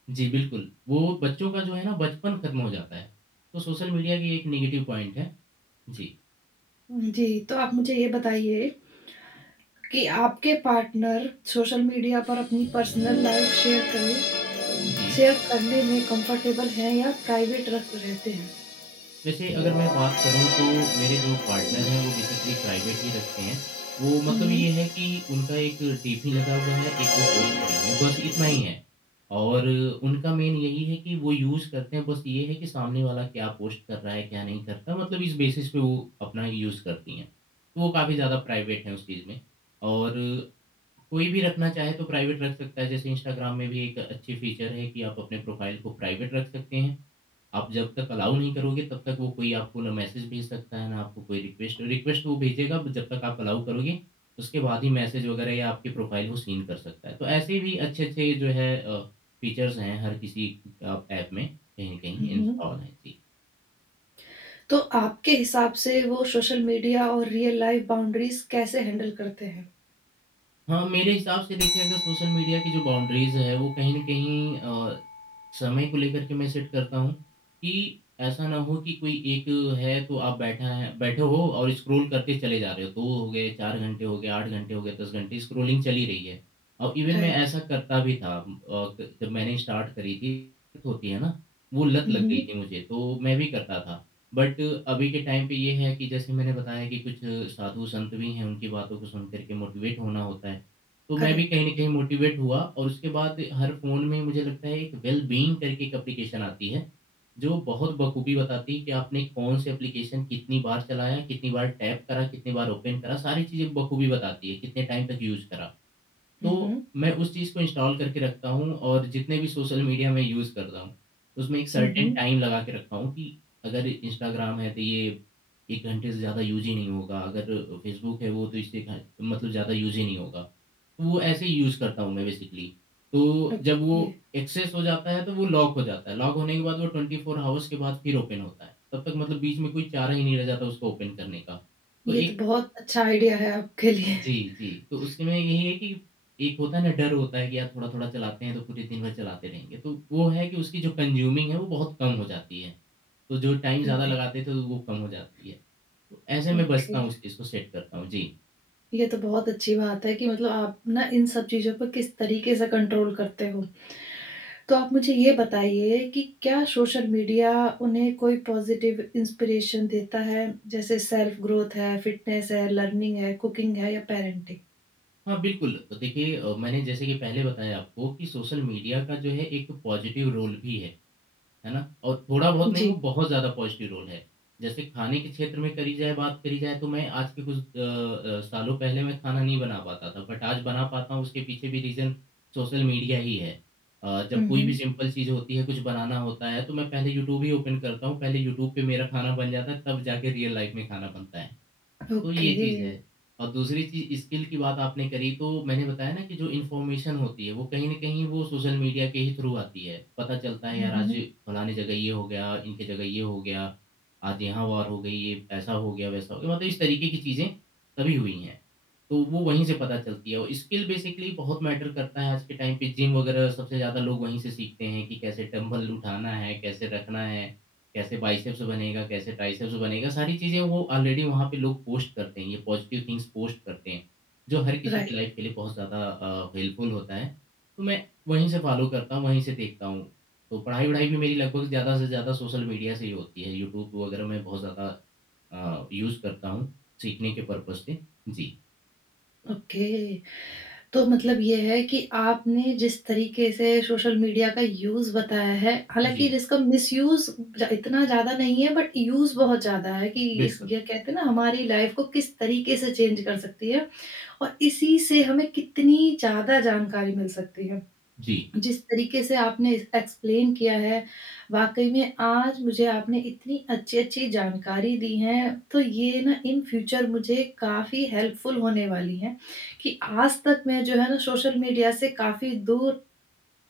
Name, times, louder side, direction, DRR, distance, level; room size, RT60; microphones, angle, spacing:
voice 1, 0.1-3.1 3.5-5.3 5.9-6.1 14.9-15.2 19.2-23.6 24.0-28.8 29.3-36.0 36.3-37.2 37.8-39.4 39.8-40.4 41.1-42.5 42.8-46.4 46.7-46.9 47.5-54.0 54.4-59.0 59.4-60.5 60.8-61.5 61.8-62.8 70.7-75.0 75.5-77.1 77.6-77.9 78.2-86.4 86.8-88.9 89.2-90.5 90.8-91.3 91.7-94.0 94.3-100.6 101.1-106.8 107.4-110.2 110.5-115.7 116.4-116.7 116.9-120.9 121.4-123.3 123.6-125.2 125.7-130.4 131.0-132.7 133.1-134.1 134.3-141.6 142.1-142.3 144.2-146.0 146.4-152.7 153.3-155.5 156.3-157.6 157.9-158.3 175.3-180.9 181.6-184.2 184.6-192.1 192.5-193.5 194.0-201.5 202.2-203.0 203.4-213.7 214.2-217.5 218.0-218.5 219.1-227.5 227.9-234.0 234.5-237.3 237.8-238.0 238.3-240.1 240.5-244.9 245.5-246.6 247.0-248.0 248.3-248.5 256.1-256.3 260.3-260.5 268.2-268.4, right 1 dB, 35° right, -3 dB, 0.8 m, -28 dB
voice 2, 6.9-8.7 9.1-9.4 9.9-14.2 15.0-18.5 24.3-24.6 62.2-62.6 64.2-69.6 87.1-87.3 92.0-92.4 101.2-101.4 116.4-116.8 121.7-122.1 133.9-134.0 142.0-142.6 142.9-144.3 153.8-154.1 156.5-156.6 156.9-157.0 158.9-174.6 182.6-182.9 194.3-194.7 202.1-202.9 210.7-211.2 234.8-235.0 249.4-267.8 268.5-282.9, right 1 dB, 15° right, -4 dB, 1.5 m, -25 dB
sound 1, 12.3-12.4 12.6-28.6, left 4 dB, 50° left, 1.0 m, -29 dB
sound 2, 71.6-76.5, left 3 dB, 30° left, 0.6 m, -33 dB
3.5 x 2.8 x 2.6 m, 0.21 s
head